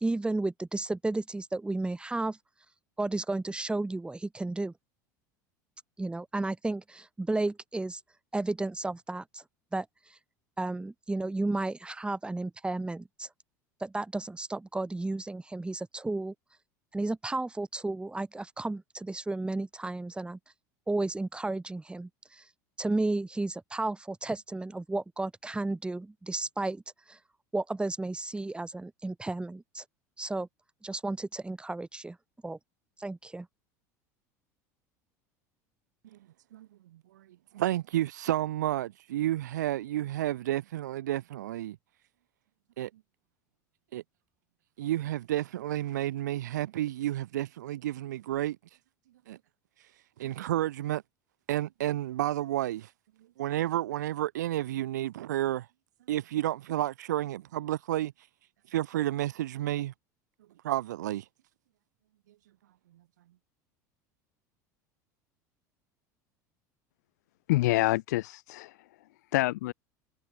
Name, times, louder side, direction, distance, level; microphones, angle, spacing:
voice 1, 0.0-2.4 3.0-4.7 6.0-8.0 8.3-9.4 9.7-9.9 10.6-13.3 13.8-16.3 16.9-20.4 20.9-22.1 22.4-22.5 22.8-26.8 27.1-27.2 27.5-29.8 30.2-30.5 30.8-32.2 32.4-32.6 33.0-33.5, right 2 dB, 10° right, 2.2 m, -33 dB
voice 2, 37.5-41.8 42.8-42.9 43.9-44.0 44.8-48.6 49.3-49.4 50.2-51.0 51.5-52.9 53.4-55.7 56.1-58.1 58.7-59.9 60.6-61.2, right 13 dB, 85° right, 0.9 m, -31 dB
voice 3, 67.5-68.8 69.3-69.7, left 18 dB, 75° left, 0.8 m, -26 dB
hypercardioid pair, 80°, 9 cm